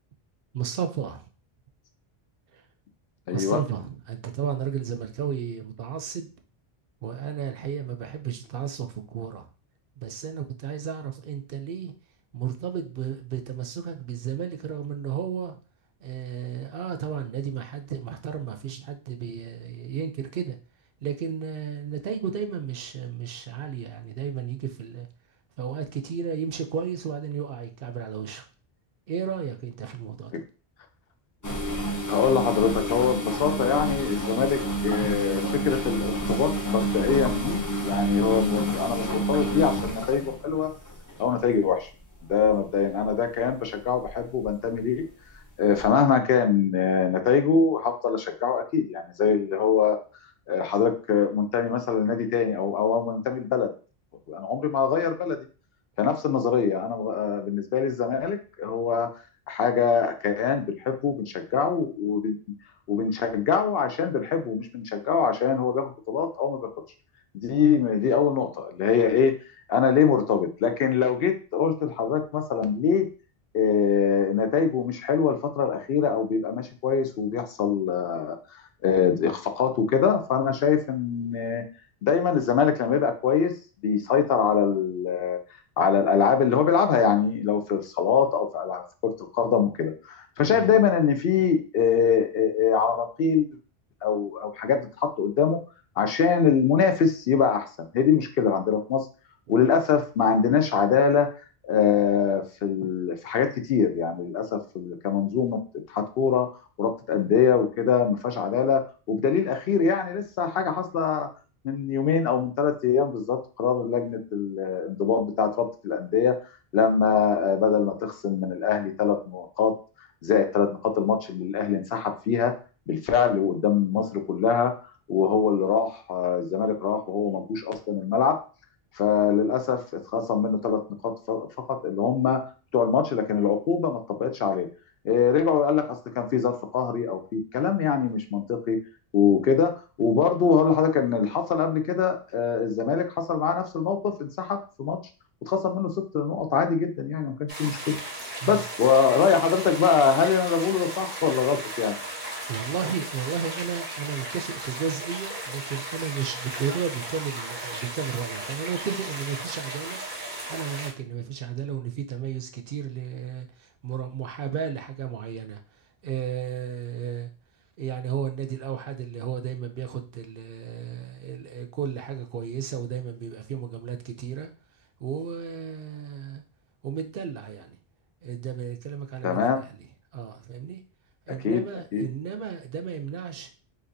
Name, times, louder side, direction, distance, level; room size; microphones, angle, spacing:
voice 1, 0.5-1.2 2.5-2.6 3.3-6.3 7.0-9.5 10.0-11.9 12.3-15.6 16.0-20.6 21.0-25.1 25.6-28.4 29.1-30.4 90.5-90.7 148.4-148.6 152.5-165.6 166.0-167.3 167.8-174.5 175.0-176.4 176.8-177.8 178.2-179.7 180.1-180.8 181.3-183.5, right 8 dB, 65° right, 0.7 m, -33 dB
voice 2, 3.3-3.6 30.3-30.4 32.1-40.7 41.2-41.9 42.3-45.0 45.6-50.0 50.5-53.7 54.3-55.4 56.0-59.1 59.5-62.3 62.9-66.7 67.3-69.3 69.7-73.1 73.5-78.4 78.8-81.6 82.0-83.5 83.8-85.4 85.8-93.5 94.0-95.6 96.0-99.1 99.5-101.3 101.6-105.6 105.9-106.5 106.8-111.3 111.6-116.4 116.7-119.7 120.2-122.5 122.9-124.7 125.1-128.4 129.0-132.4 132.7-134.7 135.0-138.8 139.1-145.0 145.5-148.0 148.5-152.0 179.2-179.6 181.4-181.6 181.9-182.0, left 7 dB, 70° left, 0.8 m, -23 dB
sound 1, 31.4-41.6 42.3-42.5 43.0-43.2 44.0-44.5 44.8-44.9 45.8-45.9, right 2 dB, 25° left, 0.5 m, -29 dB
sound 2, 147.5-160.9, right 1 dB, 10° right, 0.8 m, -36 dB
4.2 x 2.7 x 2.6 m
omnidirectional pair, 1.0 m